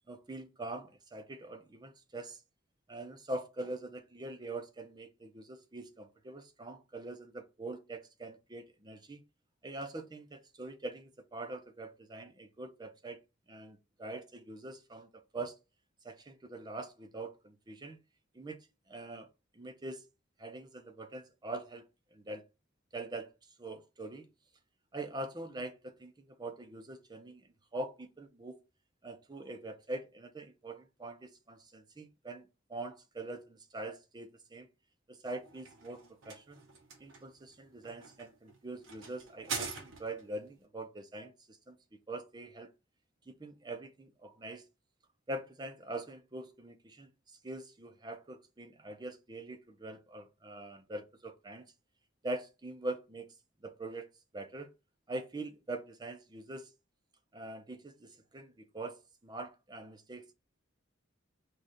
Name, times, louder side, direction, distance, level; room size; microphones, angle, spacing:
voice 1, 0.1-2.4 2.9-9.2 9.6-13.2 13.5-15.6 16.0-18.0 18.3-19.3 19.5-20.1 20.4-21.9 22.1-22.4 22.9-23.3 23.6-24.3 24.9-28.6 29.0-34.7 35.1-36.6 37.0-41.8 42.1-42.7 43.3-44.6 45.3-47.1 47.4-51.7 52.2-53.3 53.6-54.1 54.3-54.7 55.1-56.7 57.3-60.3, right 2 dB, 20° right, 0.5 m, -43 dB
sound 1, 35.2-40.4, right 4 dB, 70° right, 0.8 m, -44 dB
4.9 x 2.3 x 4.1 m
head